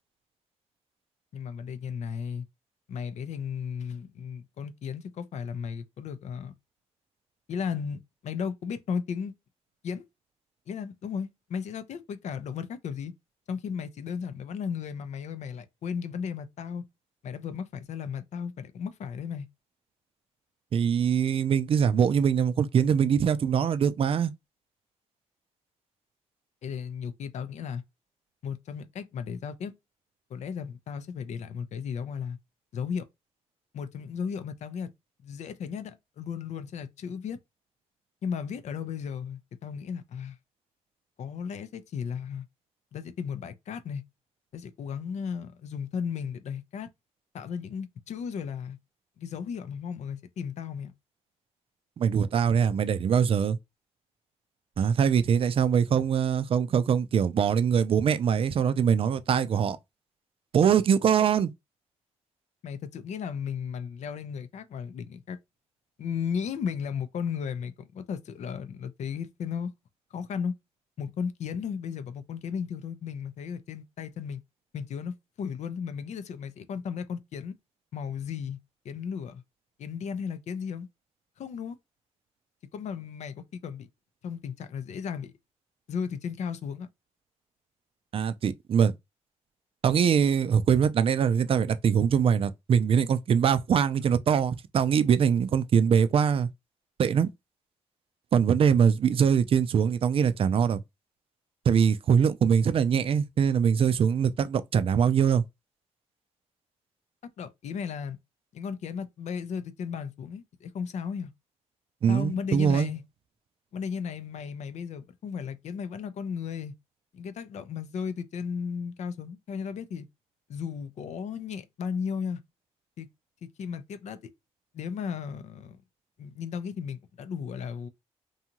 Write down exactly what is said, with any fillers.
Nhưng mà vấn đề như này, mày biến thành con kiến chứ có phải là mày có được ờ, ý là mày đâu có biết nói tiếng kiến. Ý là đúng rồi, mày sẽ giao tiếp với cả động vật khác kiểu gì, trong khi mày chỉ đơn giản mày vẫn là người mà mày ơi, mày lại quên cái vấn đề mà tao mày đã vừa mắc phải sai lầm mà tao phải lại cũng mắc phải đấy mày. Thì mình cứ giả bộ như mình là một con kiến thì mình đi theo chúng nó là được mà. Thế thì nhiều khi tao nghĩ là một trong những cách mà để giao tiếp, có lẽ rằng tao sẽ phải để lại một cái gì đó gọi là dấu hiệu. Một trong những dấu hiệu mà tao nghĩ là dễ thấy nhất ạ, luôn luôn sẽ là chữ viết. Nhưng mà viết ở đâu bây giờ thì tao nghĩ là à, có lẽ sẽ chỉ là ta sẽ tìm một bãi cát này, ta sẽ cố gắng ờ, dùng thân mình để đẩy cát, tạo ra những chữ rồi là cái dấu hiệu mà mong mọi người sẽ tìm tao mày ạ. Mày đùa tao đấy à? Mày đẩy đến bao giờ? À, thay vì thế tại sao mày không ờ, không không không kiểu bò lên người bố mẹ mày ấy, sau đó thì mày nói vào tai của họ, bố ơi cứu con. Mày thật sự nghĩ là mình mà leo lên người khác và đỉnh người khác, nghĩ mình là một con người, mày cũng có thật sự là, là thấy, thấy nó khó khăn không? Một con kiến thôi, bây giờ bảo một con kiến bình thường thôi, mình mà thấy ở trên tay chân mình mình chứa nó phủi luôn, mà mình nghĩ thật sự mày sẽ quan tâm đến con kiến màu gì, kiến lửa, kiến đen hay là kiến gì không? Không đúng không? Chỉ có mà mày có khi còn bị trong tình trạng là dễ dàng bị rơi từ trên cao xuống á. À thì mà tao nghĩ ở quên mất, đáng lẽ là tao phải đặt tình huống cho mày là mình biến thành con kiến ba khoang đi cho nó to, chứ tao nghĩ biến thành những con kiến bé quá tệ lắm. Còn vấn đề mà bị rơi từ trên xuống thì tao nghĩ là chả no đâu, tại vì khối lượng của mình rất là nhẹ ấy, nên là mình rơi xuống lực tác động chẳng đáng bao nhiêu đâu. Tác động ý mày là những con kiến mà bê rơi từ trên bàn xuống ấy thì sẽ không sao ấy hả? Ừ, Tao vấn đề đúng như rồi. này, vấn đề như này, mày mày bây giờ vẫn không phải là kiến, mày vẫn là con người. Những cái tác động mà rơi từ trên cao xuống, theo như tao biết thì dù có nhẹ bao nhiêu nha, thì thì khi mà tiếp đất ý, nếu mà nhìn tao nghĩ thì mình cũng đã đủ gọi là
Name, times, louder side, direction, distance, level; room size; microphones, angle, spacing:
voice 1, 1.3-2.5 2.9-6.6 7.5-9.3 9.8-10.1 10.7-13.1 13.5-16.8 17.2-19.5 26.6-27.8 28.4-29.8 30.3-32.4 32.7-33.1 33.7-34.9 35.2-37.4 38.2-40.4 41.2-42.5 42.9-44.0 44.5-46.9 47.3-48.8 49.2-50.9 62.6-65.4 66.0-69.7 70.1-70.5 71.0-74.4 74.7-77.5 77.9-78.6 78.8-79.4 79.8-80.9 81.4-81.8 82.7-83.9 84.2-85.3 85.9-86.9 107.4-108.2 108.5-111.3 112.1-113.0 113.7-116.8 117.1-120.1 120.5-122.4 123.0-123.1 123.4-124.2 124.7-125.8 126.2-127.9, left 7 dB, 65° left, 0.5 m, -35 dB
voice 2, 20.7-24.3 52.0-53.6 54.8-59.8 60.5-61.5 88.1-88.9 89.8-96.5 97.0-97.3 98.3-100.8 101.7-105.4 112.0-112.9, right 7 dB, 50° right, 0.4 m, -23 dB
2.7 x 2.3 x 2.9 m
supercardioid pair, 65°, 13 cm